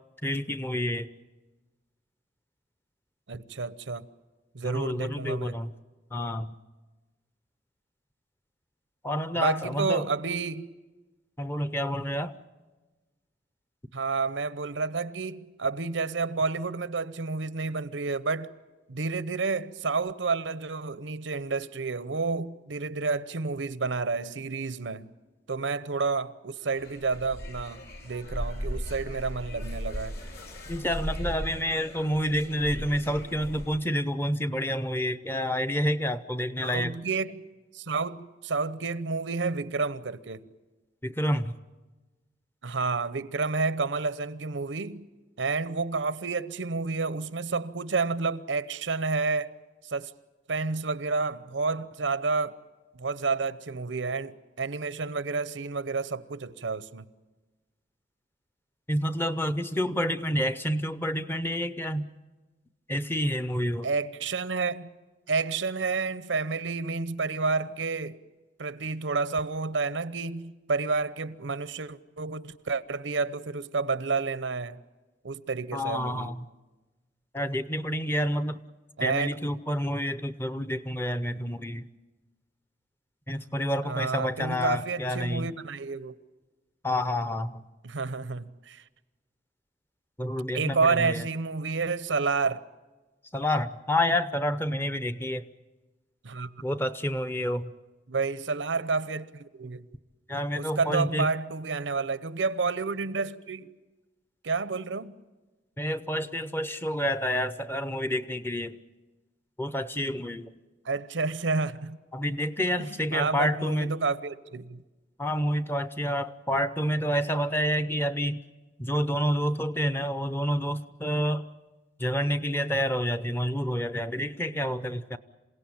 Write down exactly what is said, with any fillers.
Thrill की movie है। अच्छा अच्छा, जरूर जरूर जरूर देखूंगा मैं। देखो ना। हाँ। और मतलब बाकी तो मतलब अभी, मैं बोलो क्या बोल रहे हैं आप। हाँ मैं बोल रहा था कि अभी जैसे अब बॉलीवुड में तो अच्छी मूवीज नहीं बन रही है, बट धीरे धीरे साउथ वाला जो नीचे इंडस्ट्री है वो धीरे धीरे अच्छी मूवीज बना रहा है सीरीज में। तो मैं थोड़ा उस साइड भी ज्यादा अपना देख रहा हूँ कि उस साइड मेरा मन लगने लगा है। तीन चार मतलब अभी मेरे को मूवी देखने रही तो मैं साउथ की मतलब कौन सी देखूँ, कौन सी बढ़िया मूवी है, क्या आइडिया है क्या आपको देखने साउथ लायक। की एक साउथ साउथ की एक मूवी है विक्रम करके। विक्रम। हाँ विक्रम है, कमल हसन की मूवी। एंड वो काफी अच्छी मूवी है, उसमें सब कुछ है, मतलब एक्शन है, सस्पेंस वगैरह, बहुत ज्यादा बहुत ज्यादा अच्छी मूवी है। एंड एनिमेशन वगैरह, सीन वगैरह सब कुछ अच्छा है उसमें। इस मतलब किसके ऊपर डिपेंड है, एक्शन के ऊपर डिपेंड है क्या, ऐसी ही है मूवी वो। एक्शन है, एक्शन है एंड फैमिली मींस परिवार के प्रति थोड़ा सा वो होता है ना कि परिवार के मनुष्य को कुछ कर दिया तो फिर उसका बदला लेना है, उस तरीके से है मूवी। हाँ यार देखनी पड़ेंगी यार, मतलब फैमिली के एंड ऊपर मूवी है तो जरूर देखूंगा यार मैं तो मूवी। इस परिवार को कैसा हाँ क्योंकि बचाना, काफी क्या अच्छी नहीं। मूवी बनाई है वो। हाँ हाँ हाँ हाँ। जरूर देखना एक और पड़ेगा यार। ऐसी मूवी है सलार। सलार। हाँ यार सलार तो मैंने भी देखी है। हाँ बहुत अच्छी मूवी है वो। भाई सलार काफी अच्छी मूवी है। यार मैं तो उसका तो फर्स्ट अब डे पार्ट टू भी आने वाला है क्योंकि अब बॉलीवुड इंडस्ट्री, क्या बोल रहे हो? मैं फर्स्ट डे फर्स्ट शो गया था यार सलार मूवी देखने के लिए। बहुत अच्छी है मूवी। अच्छा अच्छा। अभी देखते हैं यार सेकेंड हाँ बट पार्ट टू में। मूवी तो काफी अच्छी थी। हाँ मूवी तो अच्छी है। पार्ट टू में तो ऐसा बताया है कि अभी जो दोनों दोस्त होते हैं ना वो दोनों दोस्त अ, झगड़ने के लिए तैयार हो जाते हैं, मजबूर हो जाते हैं। अभी देखते हैं क्या होता है उसका।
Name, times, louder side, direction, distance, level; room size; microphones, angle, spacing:
voice 1, 0.2-1.1 4.6-5.7 6.1-6.5 9.0-10.1 11.4-12.4 30.7-37.0 41.0-41.5 58.9-62.0 62.9-63.9 75.7-76.5 77.3-78.6 79.0-81.9 83.3-85.5 86.8-87.6 90.2-91.2 93.3-95.5 96.6-97.7 100.3-101.3 105.8-108.7 109.6-110.5 112.1-113.9 115.2-118.4 118.8-121.5 122.0-125.2, equal, 10° left, 0.7 m, -28 dB
voice 2, 3.3-4.1 4.5-5.6 9.3-10.7 13.9-18.5 18.9-25.2 25.5-30.2 36.6-37.4 37.7-40.5 42.6-45.1 45.4-49.5 49.8-50.1 50.5-52.5 52.9-57.1 63.8-64.9 65.3-68.2 68.6-74.8 75.2-76.3 79.0-79.4 83.8-86.2 87.8-88.8 90.5-92.6 96.2-96.6 98.1-99.9 100.6-103.7 104.4-105.2 110.8-112.0 112.8-114.8, right 4 dB, 90° right, 0.8 m, -30 dB
sound 1, 26.6-33.8, equal, 55° left, 3.7 m, -37 dB
27.5 x 17.5 x 8.8 m
head